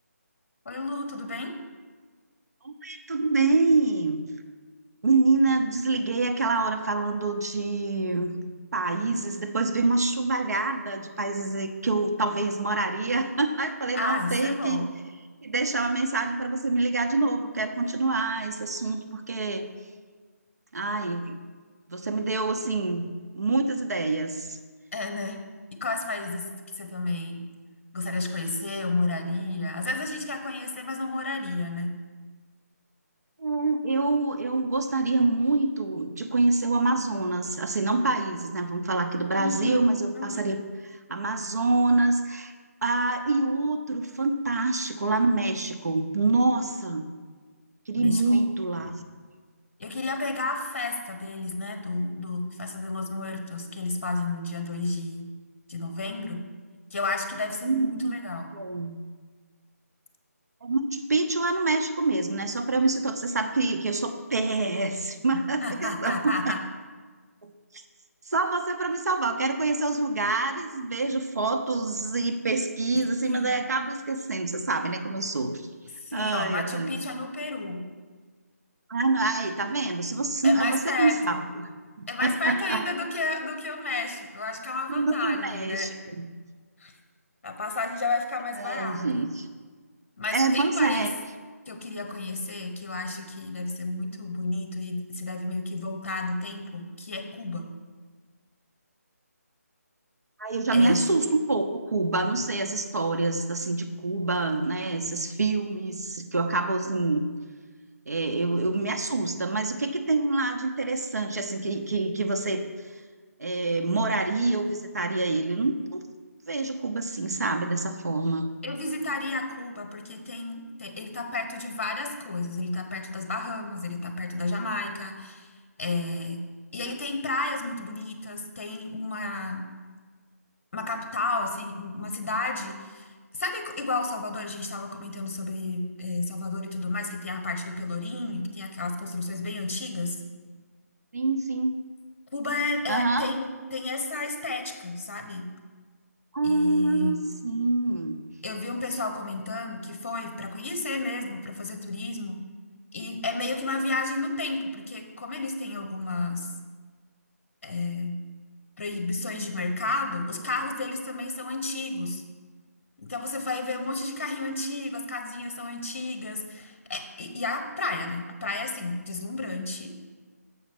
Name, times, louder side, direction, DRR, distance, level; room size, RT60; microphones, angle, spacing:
voice 1, 0.6-1.5 13.9-14.9 24.9-25.4 25.8-26.5 26.8-27.4 27.9-31.9 39.3-39.8 40.1-40.5 48.0-48.5 49.8-55.3 55.7-56.4 56.9-58.5 65.3-66.6 73.2-73.6 76.1-77.8 80.4-81.4 82.1-85.9 86.8-86.9 87.4-89.2 90.2-91.1 91.7-97.7 100.7-101.1 118.6-125.5 125.8-126.4 126.7-129.7 130.7-133.1 133.3-140.2 142.3-145.5 146.4-147.2 148.4-152.4 152.9-156.5 157.6-158.2 158.8-162.2 163.0-169.9, left 2 dB, 50° left, 5 dB, 1.1 m, -31 dB
voice 2, 2.6-4.2 5.0-14.9 15.4-19.7 20.7-21.4 21.9-23.0 23.3-24.6 33.4-42.5 42.8-47.0 47.9-49.0 57.6-58.2 58.5-58.9 60.6-66.6 67.4-67.8 68.3-75.6 76.1-76.9 78.9-81.7 82.0-82.9 84.9-86.3 88.6-89.5 90.3-91.1 100.4-107.2 108.1-112.6 113.4-116.0 116.5-118.5 141.1-141.8 142.9-143.3 146.3-147.2 147.4-148.2, right 3 dB, 75° right, 5 dB, 0.7 m, -26 dB
7.3 x 5.0 x 5.3 m, 1.5 s
figure-of-eight pair, 170°, 9 cm